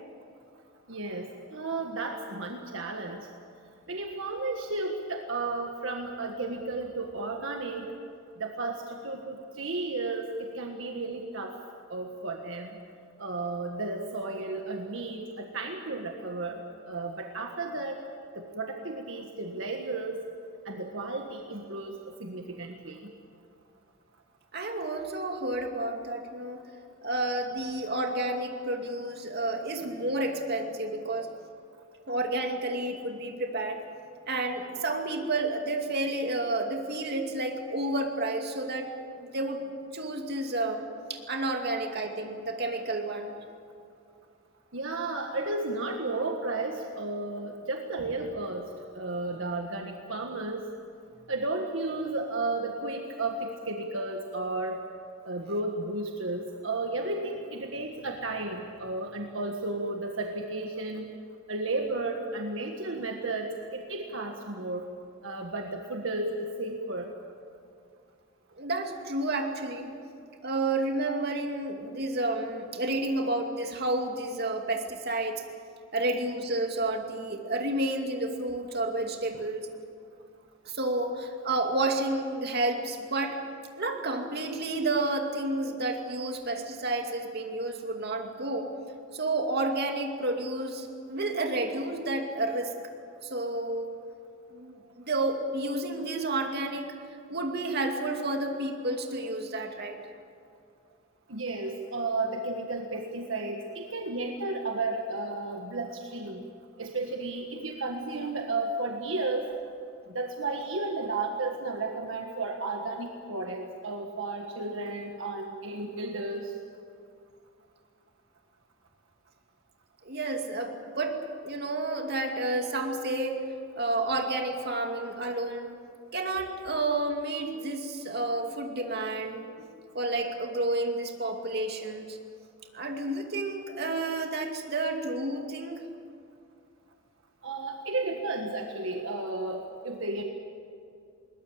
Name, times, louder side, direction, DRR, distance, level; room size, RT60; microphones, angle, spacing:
voice 1, 0.9-3.2 3.9-7.9 8.4-11.6 11.9-12.8 13.2-16.6 16.9-18.0 18.3-20.2 20.6-23.1 44.7-48.7 48.9-50.6 51.3-54.8 55.2-61.1 61.5-64.9 65.2-67.1 101.3-106.5 106.8-109.6 110.1-116.6 137.4-140.2, right 2 dB, 75° right, 2 dB, 1.6 m, -33 dB
voice 2, 24.5-26.6 27.0-31.3 32.1-33.8 34.3-39.6 39.9-40.8 41.1-43.4 68.6-69.9 70.4-75.4 75.9-79.7 80.7-83.4 83.8-88.7 89.1-92.7 93.2-94.0 94.5-96.9 97.3-100.0 120.0-123.4 123.8-125.7 126.1-129.7 129.9-132.2 132.7-135.8, right 2 dB, 55° right, 3 dB, 2.5 m, -30 dB
21.0 x 20.0 x 8.7 m, 2.3 s
head